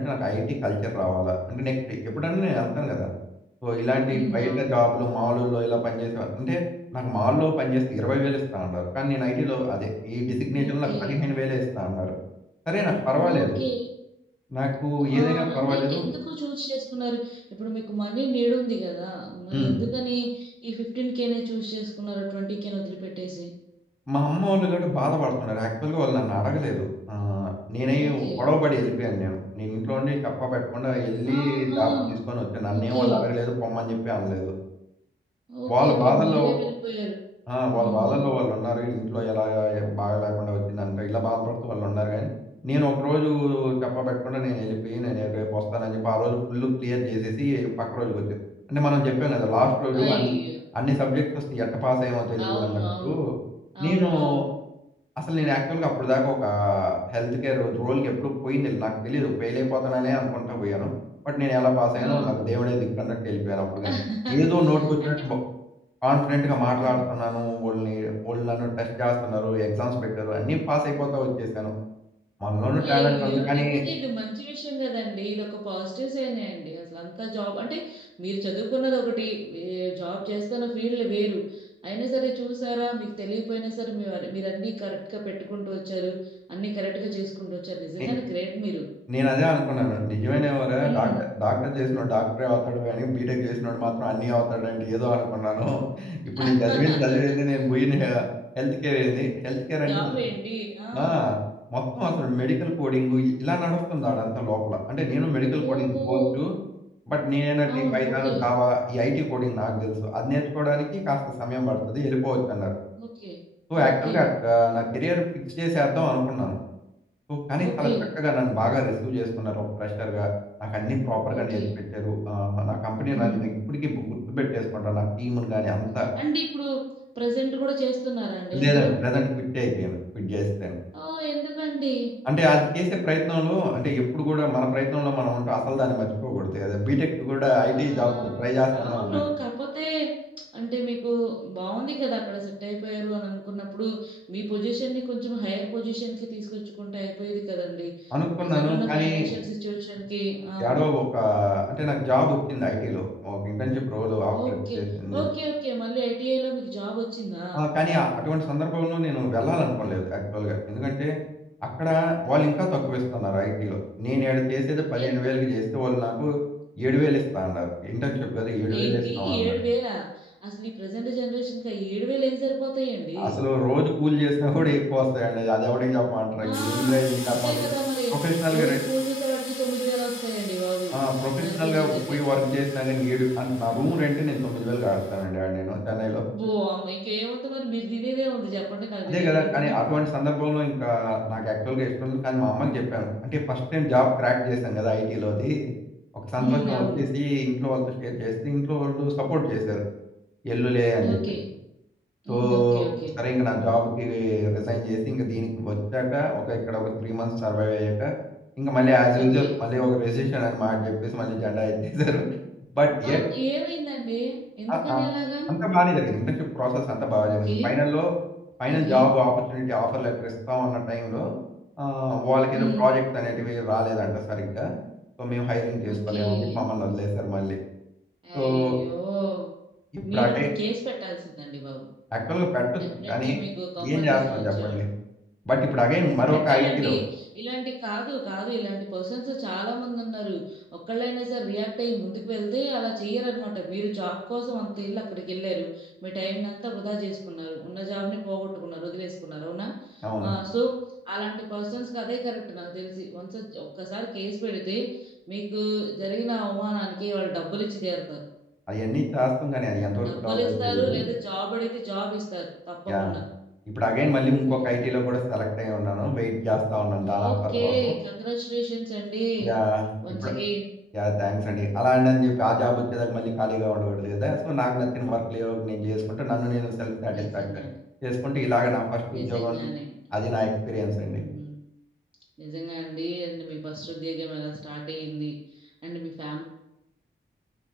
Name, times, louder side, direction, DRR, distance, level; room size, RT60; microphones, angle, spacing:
voice 1, 0.0-3.1 3.6-6.6 6.9-12.1 12.7-13.5 14.5-16.1 19.5-19.8 24.1-34.5 35.7-36.6 37.5-42.3 42.6-48.2 48.7-50.3 50.7-53.4 53.8-54.4 55.2-60.9 61.2-63.9 64.3-65.4 66.0-71.7 72.4-73.8 88.0-88.1 89.1-98.2 98.6-100.1 100.9-101.4 101.7-106.5 107.1-112.7 113.7-115.3 115.6-116.6 117.3-120.3 120.6-126.1 128.5-130.7 132.3-139.2 148.1-149.3 150.6-155.2 157.5-161.2 161.6-166.4 166.8-169.5 173.2-177.6 178.1-178.8 180.9-186.2 189.1-195.7 196.3-199.8 200.4-201.2 202.3-202.9 203.2-208.1 208.6-212.2 212.7-213.2 214.7-215.1 215.5-218.1 218.6-221.3 221.8-224.7 225.2-227.6 228.3-228.8 229.9-230.5 232.1-232.8 233.1-233.4 233.8-234.9 235.4-236.9 250.0-250.3 258.7-261.0 262.9-263.1 263.7-267.7 269.4-270.3 270.9-277.4 278.0-279.6 280.1-281.2, left 1 dB, 5° left, -2 dB, 0.8 m, -25 dB
voice 2, 4.1-4.7 10.5-11.2 13.2-13.9 15.0-23.5 28.0-28.5 31.3-32.2 32.7-33.2 35.5-37.2 37.8-38.3 49.9-50.6 52.4-53.2 53.7-54.5 61.9-62.3 63.8-64.3 64.7-65.2 66.8-67.1 72.8-88.9 90.8-91.2 96.4-97.2 97.5-97.6 99.9-101.2 105.5-106.4 107.7-108.4 113.0-113.4 113.7-114.3 117.6-118.1 121.3-121.7 123.1-123.4 126.2-126.8 127.2-128.9 130.9-132.1 137.6-140.2 140.5-150.8 154.3-154.8 155.1-157.7 164.9-165.2 168.7-173.4 176.4-178.1 178.5-181.0 181.3-182.2 186.3-189.8 196.4-197.1 201.0-201.5 202.2-203.1 209.2-209.5 213.0-215.5 217.3-217.8 218.7-219.1 222.5-222.9 225.9-226.6 228.2-229.5 230.0-231.9 232.8-234.8 236.0-250.7 251.1-258.2 260.0-263.2 264.4-264.8 267.0-269.5 270.0-270.7 277.0-277.7 279.1-280.5 281.1-281.6 282.4-286.4, right 2 dB, 25° right, -2 dB, 0.4 m, -30 dB
sound 1, 176.5-185.2, left 5 dB, 90° left, 0.4 m, -39 dB
2.7 x 2.5 x 3.8 m, 0.85 s
wide cardioid pair, 90°, 20 cm